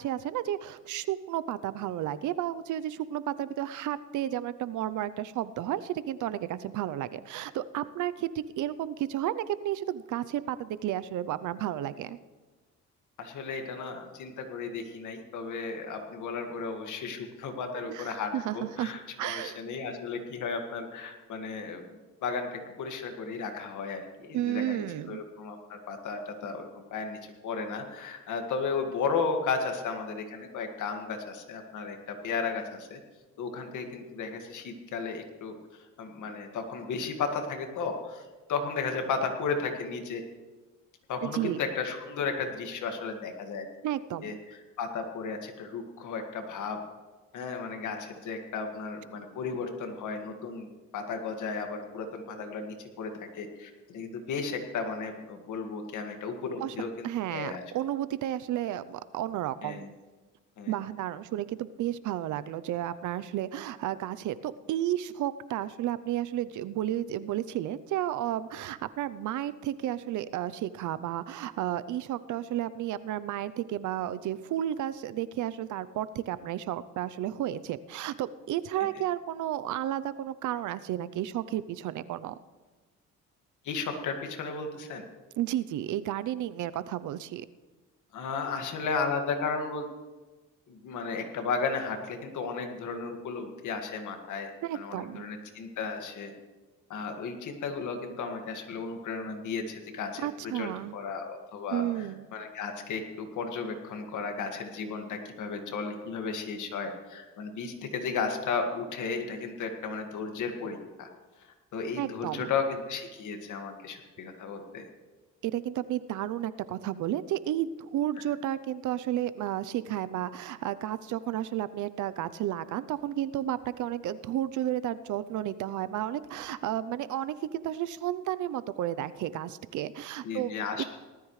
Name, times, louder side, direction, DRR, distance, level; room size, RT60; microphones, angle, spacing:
voice 1, 0.0-12.2 17.9-18.9 19.2-19.6 24.3-25.2 41.2-41.6 43.8-44.3 56.6-56.8 57.0-59.9 60.7-82.4 85.4-87.5 94.6-95.3 100.2-100.9 101.7-102.3 112.0-112.5 115.4-130.8, right 12 dB, 75° right, 15 dB, 0.6 m, -32 dB
voice 2, 13.2-21.9 22.2-33.0 33.4-35.6 36.0-40.2 41.1-43.7 44.2-46.8 47.3-50.7 50.9-57.6 59.6-59.9 60.6-60.8 83.6-85.1 88.1-89.9 90.7-96.3 96.9-100.3 100.5-101.8 102.3-111.1 111.4-114.9 130.2-130.8, left 5 dB, 75° left, 4 dB, 2.0 m, -34 dB
19.0 x 13.0 x 3.2 m, 1.2 s
cardioid pair, 90°, 30 cm